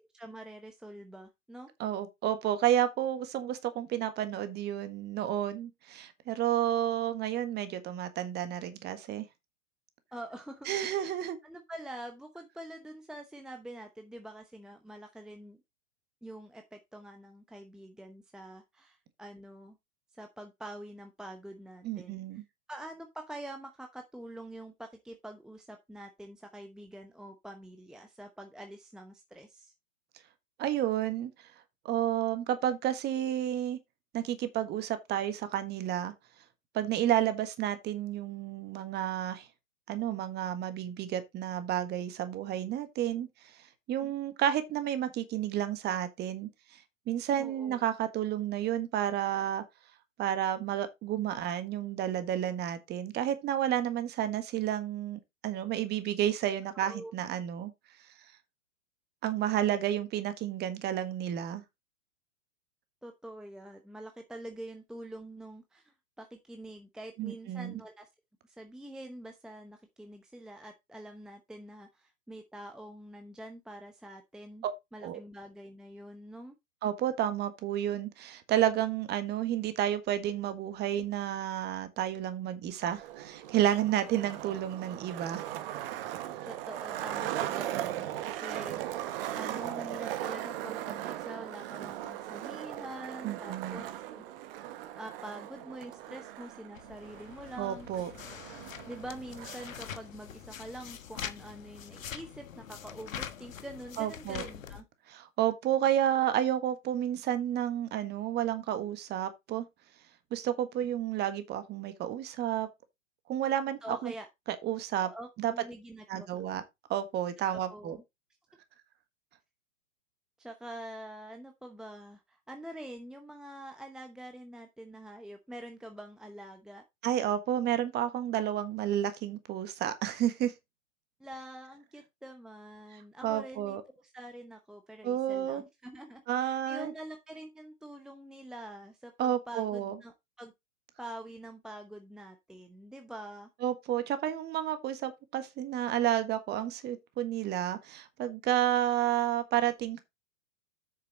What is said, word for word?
Siya mareresolba 'no? Oo, opo kaya po gustong-gusto kong pinapanood yun noon. Pero ngayon medyo tumatanda na rin kasi. Oo. Ano pala, bukod pala dun sa sinabi natin 'di ba kasi nga malaki rin yung epekto nga ng kaibigan sa ano, sa pagpawi ng pagod natin. Mm. Paano pa kaya makakatulong yung pakikipag-usap natin sa kaibigan o pamilya sa pag-alis ng stress? Ayun, um, kapag kasi nakikipag-usap tayo sa kanila, 'pag nailalabas natin yung mga ano, mga mabibigat na bagay sa buhay natin, yung kahit na may makikinig lang sa atin, minsan Oo. nakakatulong na yun para para ma gumaan yung dala-dala natin. Kahit na wala naman sana silang ano, maibibigay sa'yo na kahit Oo. na ano. Ang mahalaga yung pinakinggan ka lang nila. Totoo yan, malaki talaga yung tulong nung pakikinig kahit minsan Mm. wala silang sabihin basta nakikinig sila at alam natin na may taong nandiyan para sa atin, Opo. malaking bagay na yun 'no? Opo, tama po yun. Talagang ano, hindi tayo puwedeng mabuhay na tayo lang mag-isa. Kailangan natin ng tulong ng iba. Totoo, tama ka diyan. Kasi ano, mahirap talaga 'pag mag-isa wala ka ng kasalihan Mm. tapos yung, ah, pagod mo, yung stress mo sinasarili mo lang. Opo. 'Di ba minsan kapag mag-isa ka lang kung ano-ano yung naiisip, nakaka-overthink gano'n, gano'n ka Opo. rin ba? Opo, kaya ayoko po minsan ng ano, walang kausap. Gusto ko po yung lagi po akong may kausap. Kung wala man po Totoo akong kaya kausap, oo, kung dapat may may ginagawa. ginagawa. Opo, tama po. Totoo. 'Tsaka ano pa ba, ano rin yung mga alaga rin natin na hayop, meron ka bang alaga? Ay opo, meron po akong dalawang malalaking pusa. Hala, ang cute naman. Ako rin may Opo. pusa rin ako pero isa lang. Oh, Yun, ah. malaki rin yung tulong nila sa pagpagod Opo. na pagpawi ng pagod natin, 'di ba? Opo, 'tsaka yung mga pusa po kasi na alaga ko ang sweet po nila. Pagka parating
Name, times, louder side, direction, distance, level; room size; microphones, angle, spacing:
voice 1, 0.1-1.7 10.1-11.2 11.4-15.6 16.2-19.8 20.1-22.4 22.7-29.7 44.0-44.1 47.4-47.9 56.7-57.1 63.0-68.1 68.4-74.7 74.9-76.6 86.4-88.9 89.3-94.3 94.7-98.0 98.9-104.9 110.8-110.9 113.8-114.3 115.0-116.3 117.5-118.0 120.4-126.8 131.2-133.8 134.0-140.5 141.0-143.5, right 1 dB, ahead, 0.8 m, -46 dB
voice 2, 1.8-9.2 10.7-11.4 21.8-22.4 30.6-31.3 31.8-33.8 34.1-36.1 36.7-39.5 39.9-43.3 43.9-46.5 47.1-49.6 50.2-57.7 59.2-61.6 67.2-67.8 74.6-74.7 75.0-75.2 76.8-85.5 93.2-93.8 97.6-98.1 104.0-104.4 105.1-109.6 110.3-112.7 113.3-114.1 114.5-115.1 115.4-115.5 116.1-116.6 116.9-118.0 127.0-130.5 133.2-133.8 135.0-135.6 136.3-136.9 139.2-139.9 143.6-150.0, right 11 dB, 25° right, 1.5 m, -31 dB
Skateboard, 82.8-99.9, right 13 dB, 45° right, 1.2 m, -39 dB
sound 1, 96.7-104.8, left 8 dB, 70° left, 1.4 m, -44 dB
7.9 x 6.7 x 4.0 m
hypercardioid pair, 120°, 41 cm